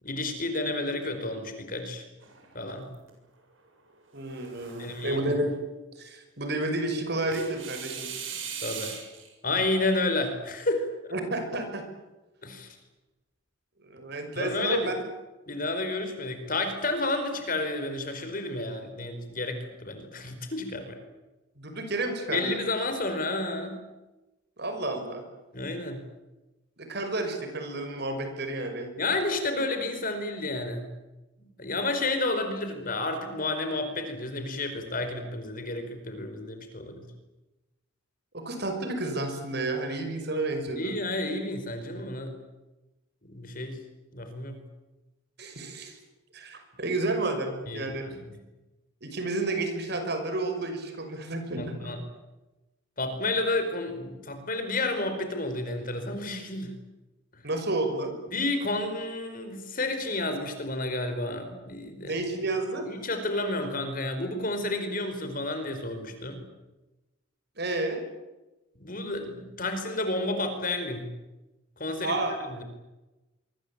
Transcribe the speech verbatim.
İlişki denemeleri kötü olmuş birkaç falan. Hmm, Benim bu, devir, bu devirde ilişki kolay değil tabii kardeşim. Tabii. Aynen öyle. Enteresan öyle ben... Bir daha da görüşmedik. Takipten falan da çıkardıydı beni. Şaşırdıydım yani. yani gerek yoktu bence takipten çıkarmaya. Durduk yere mi çıkardın? Belli bir zaman sonra ha. Allah Allah. Aynen. Karılar işte karıların muhabbetleri yani. Yani işte böyle bir insan değildi yani. Ya ama şey de olabilir. Artık muhane muhabbet ediyoruz. Ne bir şey yapıyoruz. Takip etmemize de gerek yok birbirimiz demiş de olabilir. O kız tatlı bir kızdı aslında ya. Hani iyi bir insana benziyordu. İyi ya, iyi bir insan canım, ona bir şey lafım yok. E güzel madem İyi. yani. İkimizin de geçmiş hataları oldu ilişki konularında. Fatma'yla da Fatma'yla bir ara muhabbetim olduydu enteresan bir şekilde. Nasıl oldu? Bir konser için yazmıştı bana galiba. Bir ne için yazdı? Hiç hatırlamıyorum kanka ya. Bu bu konsere gidiyor musun falan diye sormuştu. Ee? Bu Taksim'de bomba patlayan gün. Konsere gittim.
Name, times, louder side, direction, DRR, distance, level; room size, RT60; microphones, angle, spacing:
voice 1, 0.0-2.0 2.5-2.9 4.8-5.2 8.6-9.0 9.4-11.1 12.4-12.8 14.3-14.9 15.5-21.0 22.3-23.8 25.5-26.0 29.0-30.9 31.6-37.1 40.7-42.3 43.2-43.8 44.1-44.6 47.7-48.3 51.6-52.0 53.0-56.7 57.3-57.4 58.3-62.2 62.9-66.4 68.8-71.1 71.8-72.1 72.5-72.6, left 2 dB, 45° left, 7 dB, 4.9 m, -31 dB
sound 1, 2.2-3.1 4.1-5.2 7.3-9.3, right 7 dB, 75° right, 7.5 m, -39 dB
voice 2, 4.1-5.5 6.0-8.1 11.1-11.8 13.8-14.9 21.6-22.6 24.6-25.2 26.8-28.9 38.3-41.0 45.4-46.0 46.3-48.1 49.0-51.9 57.4-58.2 62.0-62.9 67.6-68.0 72.0-72.4, right 2 dB, 55° right, 6 dB, 6.0 m, -31 dB
26.0 x 24.0 x 8.9 m, 1.1 s
head